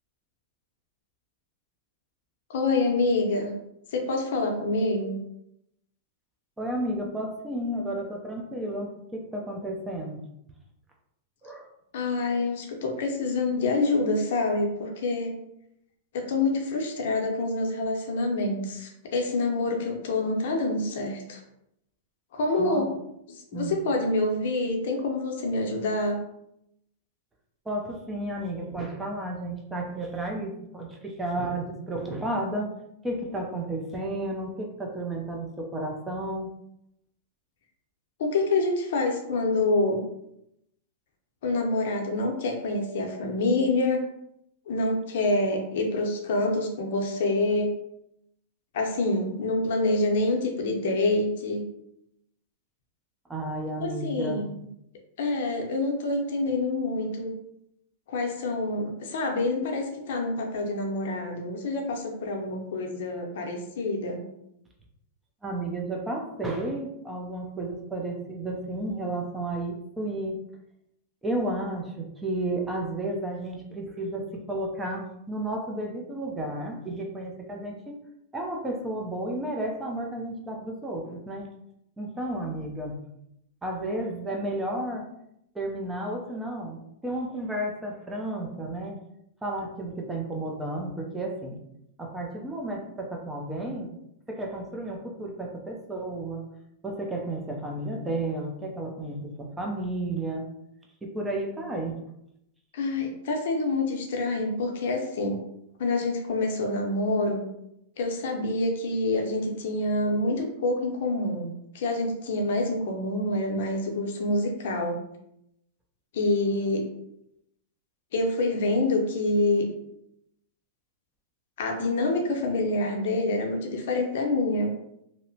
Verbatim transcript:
Oi, amiga. Você pode falar comigo? Oi, amiga, posso sim, agora eu tô tranquila. O que que tá acontecendo? Ai, acho que eu tô precisando de ajuda, sabe? Porque eu tô muito frustrada com os meus relacionamentos. Esse namoro que eu tô não tá dando certo. Como Nossa, você hum. pode me ouvir? Tem como você me ajudar? Posso sim, amiga, pode falar, a gente tá aqui é para isso, pode ficar despreocupada. O que que tá acontecendo? O que que tá atormentando o seu coração? O que que a gente faz quando o namorado não quer conhecer a família, não quer ir para os cantos com você, assim, não planeja nenhum tipo de date? Ai, Tipo amiga, assim, é, eu não tô entendendo muito quais são, sabe? Ele parece que tá no papel de namorado. Você já passou por alguma coisa parecida? amiga, já passei algumas coisas parecidas assim em relação a isso e eu acho que às vezes a gente precisa se colocar no nosso devido lugar e reconhecer que a gente é uma pessoa boa e merece o amor que a gente dá para os outros, né? Então, amiga, às vezes é melhor terminar ou se não, ter uma conversa franca, né? Falar aquilo que está incomodando, porque assim, a partir do momento que você está com alguém, você quer construir um futuro com essa pessoa, você quer conhecer a família dela, quer que ela conheça a sua família, e por aí vai. Ai, tá sendo muito estranho porque assim, quando a gente começou o namoro, eu sabia que a gente tinha muito pouco em comum. O que a gente tinha mais em comum era mais o gosto musical. E eu fui vendo que a dinâmica familiar dele era muito diferente da minha.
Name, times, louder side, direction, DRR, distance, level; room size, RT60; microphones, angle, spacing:
voice 1, 2.5-3.5 3.9-5.2 11.9-15.3 16.1-21.4 22.3-22.9 23.3-26.2 38.2-40.0 41.4-44.0 44.7-47.7 48.7-51.6 53.8-54.6 55.2-57.3 58.1-64.2 102.7-105.4 105.8-107.4 108.0-115.0 116.1-116.9 118.1-119.7 121.6-124.7, left 2 dB, 70° left, 2 dB, 0.6 m, -27 dB
voice 2, 6.6-10.3 11.4-11.7 22.6-22.9 23.5-23.7 27.7-32.7 33.0-36.5 53.3-54.4 65.4-70.4 71.2-78.0 78.3-81.5 82.0-83.0 83.6-85.1 85.5-89.0 89.4-91.6 92.0-94.0 94.3-96.5 96.8-100.5 101.0-102.0, right 1 dB, 10° right, 0 dB, 0.5 m, -32 dB
2.7 x 2.0 x 2.7 m, 0.79 s
hypercardioid pair, 125°, 0 cm